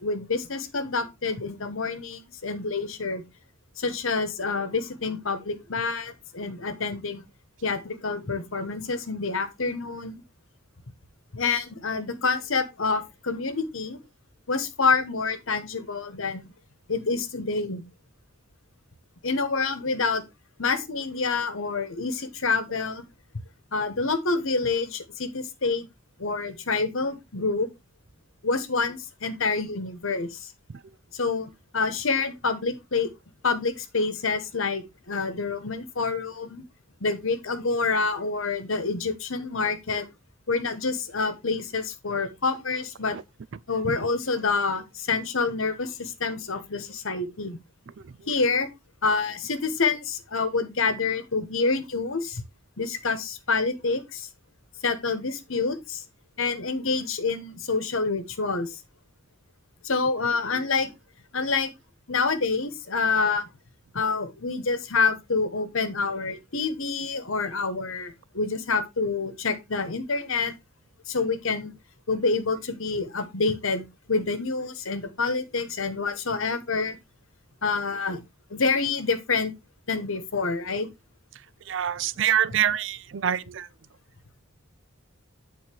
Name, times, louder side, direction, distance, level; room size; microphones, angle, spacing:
voice 1, 0.0-3.2 3.8-7.2 7.6-10.2 11.3-14.0 14.5-16.5 16.9-17.8 19.2-20.2 20.6-23.0 23.7-25.9 26.2-27.7 28.4-30.3 31.1-33.1 33.4-36.6 37.0-40.1 40.5-43.2 43.7-47.6 48.3-48.7 49.0-52.4 52.8-54.3 54.8-56.0 56.4-58.7 59.8-60.9 61.3-61.7 62.1-63.4 63.9-70.5 71.1-71.7 72.1-77.0 77.6-78.2 78.5-79.5 79.9-80.9, left 4 dB, 75° left, 1.2 m, -27 dB
voice 2, 81.7-83.7, right 9 dB, 60° right, 0.4 m, -25 dB
8.8 x 4.0 x 4.5 m
head